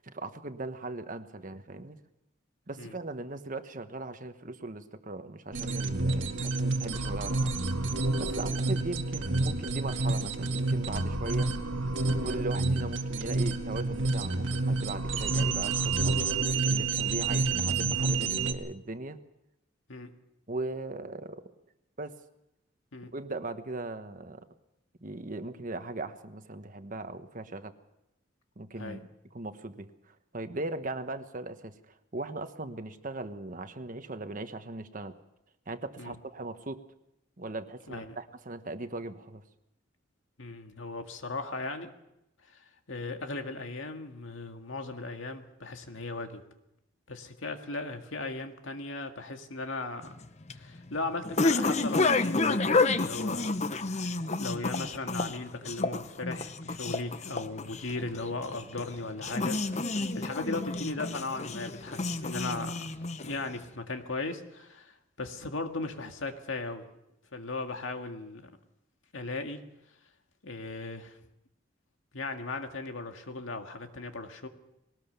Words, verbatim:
فاعتقد ده الحل الامثل يعني، فاهمني. بس مم. فعلا الناس دلوقتي شغاله عشان الفلوس والاستقرار، مش عشان ال... مش عشان بتحب شغلها ولا حاجه. بس اعتقد يمكن ممكن دي مرحله مثلا، يمكن بعد شويه كل واحد فينا ممكن يلاقي التوازن بتاعه. ممكن حد بعد كده يلاقي بقى الخطة اللي تخليه عايش لحد ما حابب ال- الدنيا مم. وبس. مم. ويبدأ بعد كده ي- ي- ممكن يلاقي حاجة أحسن مثلا بيحبها أو فيها شغف، ممكن أي. يكون مبسوط بيها. طيب ده يرجعنا بقى للسؤال الأساسي، هو احنا أصلا بنشتغل عشان نعيش ولا بنعيش عشان نشتغل؟ يعني أنت بتصحى مم. الصبح مبسوط ولا بتحس إنك أي. رايح مثلا تأدية واجب وخلاص؟ مم. هو بصراحة يعني آه، أغلب الأيام آه، معظم الأيام بحس إن هي واجب. بس في أفلا في أيام تانية بحس إن أنا لا عملت فيها حتى لو مبسوط جدا. اللي هو لو يا مثلا عميل بكلمه فرح شغلي او مدير اللي هو قدرني ولا حاجه، الحاجات دي بقى بتديني دفعه نوعا ما، بتحسس ان انا يعني في مكان كويس. بس برضه مش بحسها كفايه أوي. فاللي هو بحاول الاقي إيه يعني معنى تاني بره الشغل او حاجات تانية بره الشغل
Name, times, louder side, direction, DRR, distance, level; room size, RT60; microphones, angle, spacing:
voice 1, 0.0-2.0 2.7-7.5 8.2-11.5 12.2-16.2 16.6-19.2 20.5-21.4 22.0-22.1 23.1-24.5 25.0-27.7 28.6-35.1 35.7-36.8 37.4-39.4, right 2 dB, 45° right, 9 dB, 1.2 m, -39 dB
sound 1, 5.5-18.5, right 3 dB, 75° right, 1.8 m, -29 dB
voice 2, 40.4-41.9 42.5-46.4 47.1-50.1 50.5-62.8 63.2-64.9 65.2-66.9 67.3-68.5 69.1-69.6 70.4-71.2 72.1-74.5, left 3 dB, 90° left, 5 dB, 2.0 m, -37 dB
sound 2, 50.0-63.6, left 3 dB, 35° left, 0.8 m, -30 dB
21.0 x 18.5 x 6.9 m, 0.86 s
head